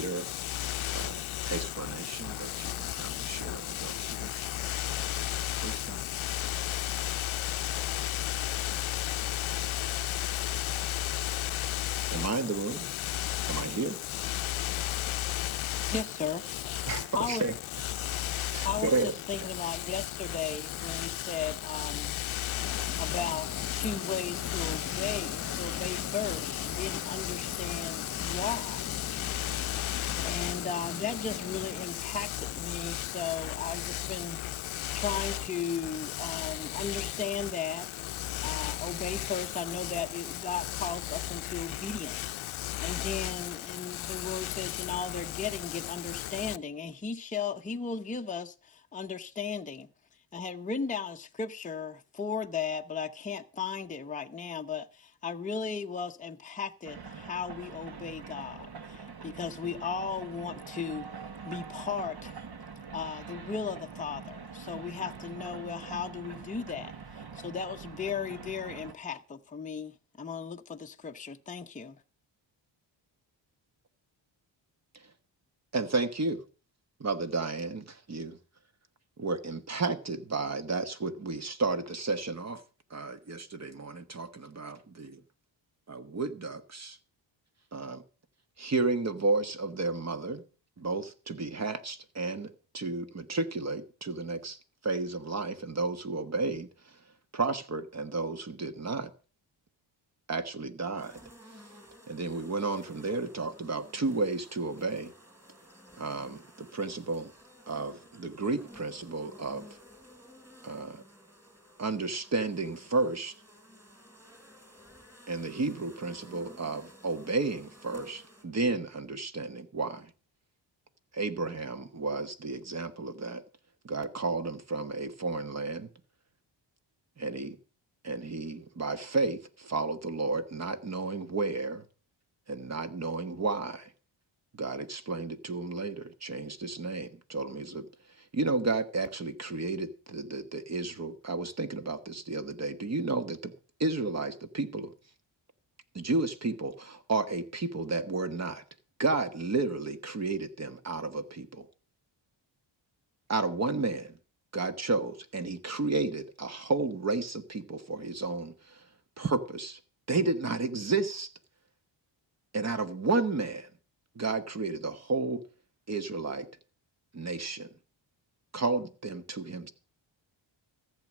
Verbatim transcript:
your explanation that you can come and share with us here. Please come. Am I in the room? Am I here? Yes, sir. I was, I was just thinking about yesterday when we said um, about two ways to obey. To obey first, didn't understand why. And uh, that just really impacted me. So I've just been trying to um, understand that. Uh, obey first. I know that it, God calls us into obedience. And then and the word says, in all they're getting, get understanding. And he shall, he will give us understanding. I had written down a scripture for that, but I can't find it right now. But I really was impacted how we obey God, because we all want to be part uh, the will of the Father. So we have to know, well, how do we do that? So that was very, very impactful for me. I'm going to look for the scripture. Thank you. And thank you, Mother Diane. You were impacted by, that's what we started the session off uh, yesterday morning, talking about the uh, wood ducks uh, hearing the voice of their mother, both to be hatched and to matriculate to the next phase of life. And those who obeyed prospered, and those who did not actually died. And then we went on from there to talk about two ways to obey. Um, the principle of the Greek principle of uh, understanding first, and the Hebrew principle of obeying first, then understanding why. Abraham was the example of that. God called him from a foreign land, and he and he by faith followed the Lord, not knowing where and not knowing why. God explained it to him later, changed his name, told him he's a, you know, God actually created the, the, the Israel. I was thinking about this the other day. Do you know that the Israelites, the people, the Jewish people, are a people that were not? God literally created them out of a people. Out of one man, God chose, and he created a whole race of people for his own purpose. They did not exist. And out of one man, God created the whole Israelite nation, called them to him,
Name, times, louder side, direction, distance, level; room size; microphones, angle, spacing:
voice 1, 0.0-17.3 17.7-37.5 37.8-43.6 43.9-46.6, left 14 dB, 85° left, 0.8 m, -34 dB
voice 2, 0.9-4.3 5.6-6.0 12.1-12.9 13.5-14.0 16.9-17.5 18.5-19.5 74.9-75.1 75.7-76.4 77.0-78.4 79.2-82.6 82.9-85.2 85.9-87.0 87.7-88.0 88.6-90.4 90.8-94.6 94.8-97.0 97.3-99.1 100.3-101.2 101.5-101.6 102.1-105.1 106.0-107.3 107.7-109.7 110.6-111.0 111.8-113.4 115.3-120.1 121.1-123.4 123.8-125.9 127.2-127.6 128.0-131.8 132.5-133.9 134.5-143.5 143.8-144.9 145.9-148.6 149.0-151.7 153.3-154.2 154.5-158.9 159.2-159.8 160.1-161.3 162.5-163.7 164.1-165.4 165.9-166.5 167.1-167.7 168.5-169.7, right 3 dB, 35° right, 1.4 m, -32 dB
voice 3, 15.9-17.5 18.6-22.1 23.0-23.5 23.7-28.9 30.2-34.4 34.9-38.0 38.4-42.2 42.8-49.9 50.3-61.1 61.4-62.4 62.9-72.0, left 6 dB, 15° left, 0.8 m, -36 dB
sound 1, 22.6-31.9, left 7 dB, 35° left, 1.1 m, -41 dB
sound 2, 56.8-68.9, right 5 dB, 55° right, 1.6 m, -44 dB
sound 3, 101.0-118.5, equal, 5° right, 3.5 m, -54 dB
14.5 x 7.6 x 6.4 m
cardioid pair, 100°, 47 cm